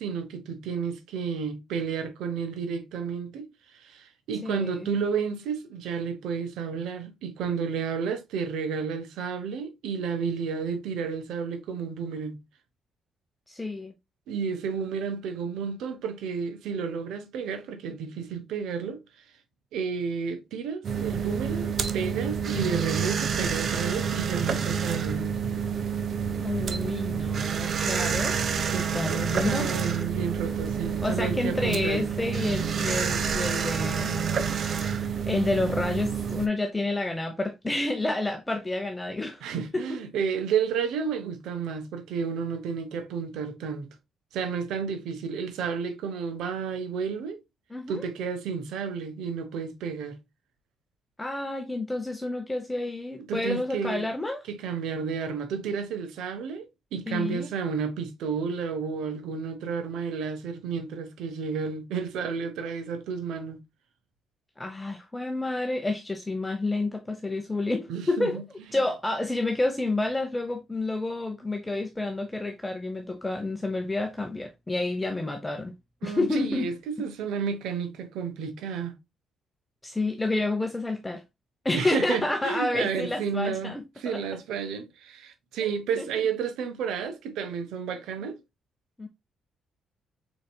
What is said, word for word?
sino que tú tienes que pelear con él directamente. Y cuando tú Sí. lo vences, ya le puedes hablar. Y cuando le hablas, te regala el sable y la habilidad de tirar el sable como un boomerang. Sí. Y ese boomerang pegó un montón porque si lo logras pegar, porque es difícil pegarlo, eh, tiras el boomerang, pegas y de regreso pegas a él y ya matas a él. Uy, no, claro. Está Está bueno. bien roto, sí. O sea que También te entre apunta. este y el, y el, y el de, el de los rayos, uno ya tiene la ganada par- la, la partida ganada, digo. El del rayo me gusta más porque uno no tiene que apuntar tanto. O sea, no es tan difícil. El sable como va y vuelve, tú Ujú. te quedas sin sable y no puedes pegar. Ay, entonces uno qué hace ahí, Tú ¿puede uno tienes sacar el que, arma? que cambiar de arma. Tú tiras el sable y cambias Sí. a una pistola o alguna otra arma de láser mientras que llega el, el sable otra vez a tus manos. Ay, jue madre. Ay, yo soy más lenta para hacer eso, Julián. Yo, ah, si yo me quedo sin balas, luego, luego me quedo ahí esperando a que recargue y me toca, se me olvida cambiar. Y ahí ya me mataron. Sí, es que esa es una mecánica complicada. Sí, lo que yo me gusta es saltar. A A ver si ver las si no, fallan. si las fallan. Sí, pues hay otras temporadas que también son bacanas.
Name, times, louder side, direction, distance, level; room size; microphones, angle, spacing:
voice 1, 0.0-12.4 14.3-19.0 19.7-25.3 28.7-32.0 39.4-43.9 44.3-47.4 47.9-50.2 53.3-54.1 54.5-63.6 67.9-68.4 68.7-68.8 76.0-78.9 81.7-88.4, right 6 dB, 85° right, 1.0 m, -31 dB
voice 2, 4.4-4.9 13.5-13.9 26.4-28.4 28.7-29.7 31.0-34.2 34.5-39.5 39.7-39.8 47.7-48.0 51.2-54.5 57.1-57.5 64.6-68.4 68.7-75.7 76.0-76.7 79.8-81.2 81.6-84.2 85.9-86.1 89.0-89.1, left 2 dB, 15° left, 0.8 m, -29 dB
sound 1, 20.8-36.5, right 6 dB, 55° right, 0.8 m, -28 dB
5.1 x 4.1 x 2.2 m
cardioid pair, 90°, 0 cm